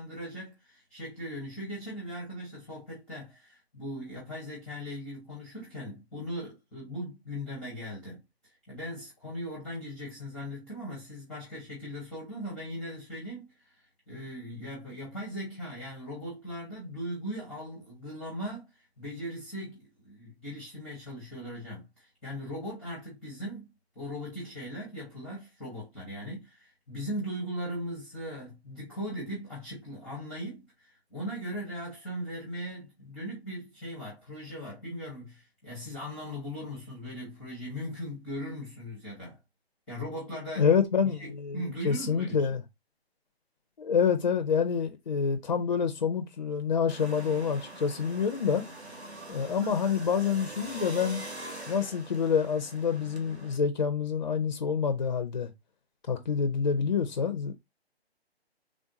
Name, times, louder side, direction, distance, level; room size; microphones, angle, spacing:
voice 1, 0.0-8.2 8.7-23.7 23.9-39.4 39.9-40.7 41.0-42.4, equal, 5° left, 0.7 m, -39 dB
voice 2, 40.6-42.6 43.8-48.7 49.3-51.2 51.7-55.5 56.1-57.5, left 6 dB, 40° left, 0.5 m, -27 dB
sound 1, 46.9-53.6, right 1 dB, 85° right, 1.3 m, -43 dB
3.4 x 2.5 x 2.5 m
figure-of-eight pair, 140°, 32 cm